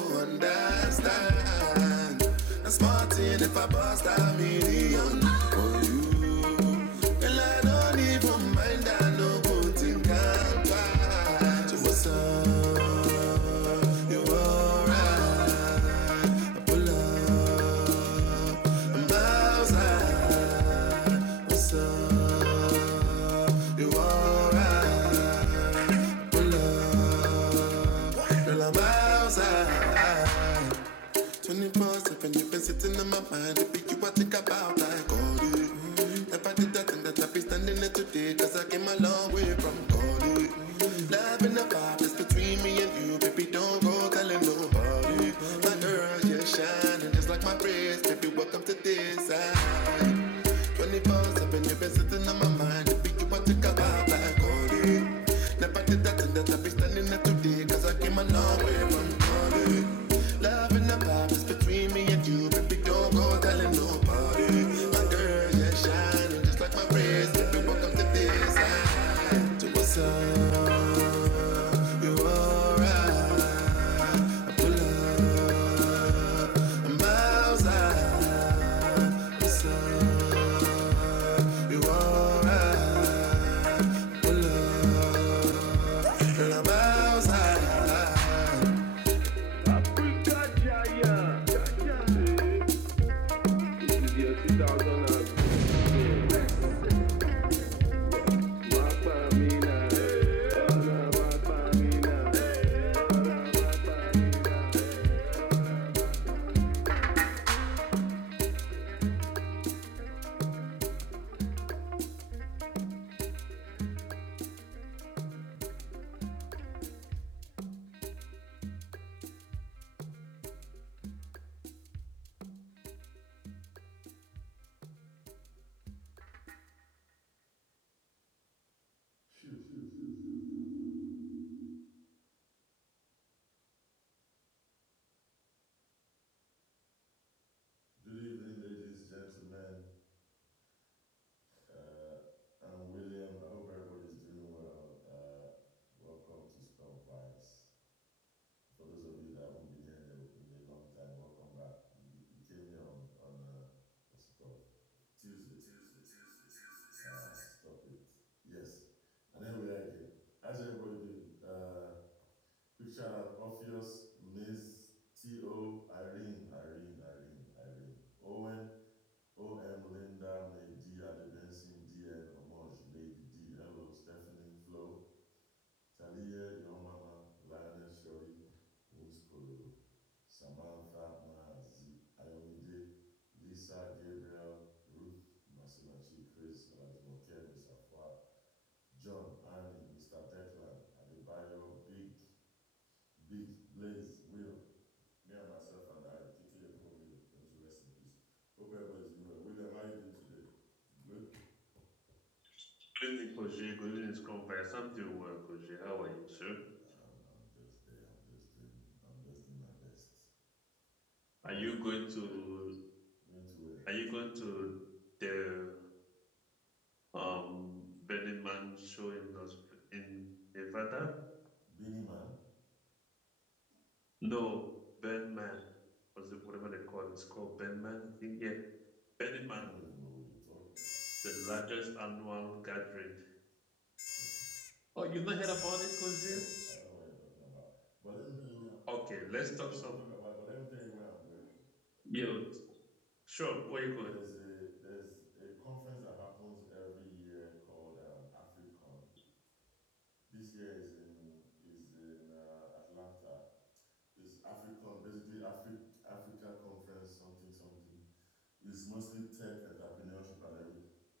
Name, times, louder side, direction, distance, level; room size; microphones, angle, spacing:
voice 1, 0.0-117.2 117.6-118.3 118.6-119.3 120.0-120.6 121.0-121.2 121.6-121.7 122.4-123.0 123.4-123.6 124.8-125.4 125.9-126.0 126.5-126.6, right 5 dB, 50° right, 0.3 m, -27 dB
voice 2, 129.3-131.8 138.0-139.9 141.5-142.2 142.6-145.6 146.0-147.7 148.8-153.7 154.1-154.6 155.2-158.2 158.4-160.1 160.4-162.0 162.4-164.9 165.1-168.7 169.4-175.0 175.9-178.6 178.9-179.7 180.3-182.8 183.3-185.2 185.5-188.1 188.9-192.3 192.9-194.6 195.2-198.1 198.6-200.5 200.9-201.4 203.5-203.6 206.8-210.3 211.4-212.0 213.3-213.9 221.7-222.4 229.6-231.0 234.2-234.3 236.2-237.7 238.0-239.0 239.6-241.7 243.9-249.0 250.3-253.4 254.2-260.9, right 1 dB, 70° right, 2.7 m, -51 dB
voice 3, 202.9-206.6 211.4-212.7 213.9-214.7 215.2-215.9 217.1-219.5 219.9-221.1 224.2-224.6 225.0-225.6 226.2-228.6 229.2-229.7 231.2-233.3 234.9-236.4 238.9-240.0 242.0-242.4 243.3-244.1, equal, 5° right, 1.7 m, -42 dB
sound 1, 230.8-231.6 234.0-234.7 235.4-236.8, left 12 dB, 80° left, 0.6 m, -43 dB
11.0 x 7.1 x 4.2 m
head